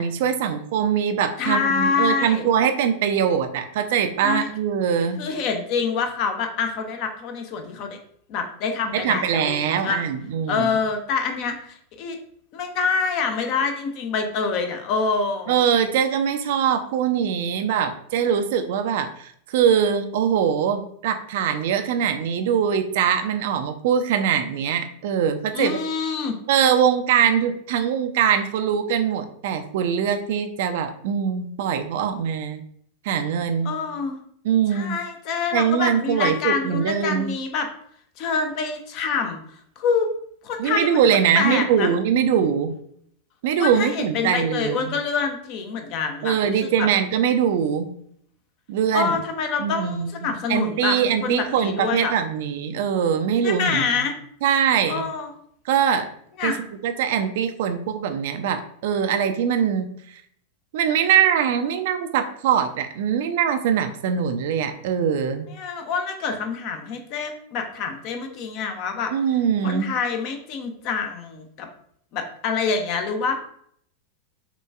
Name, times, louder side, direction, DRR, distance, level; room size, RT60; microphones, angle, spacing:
voice 1, 0.0-5.2 8.9-10.7 15.5-25.8 26.5-32.6 33.0-33.7 34.4-34.9 35.5-37.3 40.6-42.7 43.4-44.9 46.2-47.9 48.7-49.2 49.6-53.9 54.4-55.0 55.7-56.1 56.4-56.5 56.8-60.2 60.7-65.5 69.1-69.9, right 8 dB, 55° right, 8 dB, 0.4 m, -22 dB
voice 2, 1.4-2.4 4.2-4.5 5.2-8.0 8.3-10.0 10.5-12.2 12.5-15.6 25.5-26.4 33.6-34.2 34.7-37.7 38.2-39.4 39.8-40.1 40.4-41.0 41.3-41.9 43.6-46.9 48.9-52.1 53.4-54.1 54.9-55.3 56.4-56.6 65.5-69.1 69.6-71.7 72.1-73.4, left 5 dB, 40° left, 6 dB, 0.5 m, -26 dB
5.8 x 2.3 x 2.4 m, 0.66 s
figure-of-eight pair, 90°, 0 cm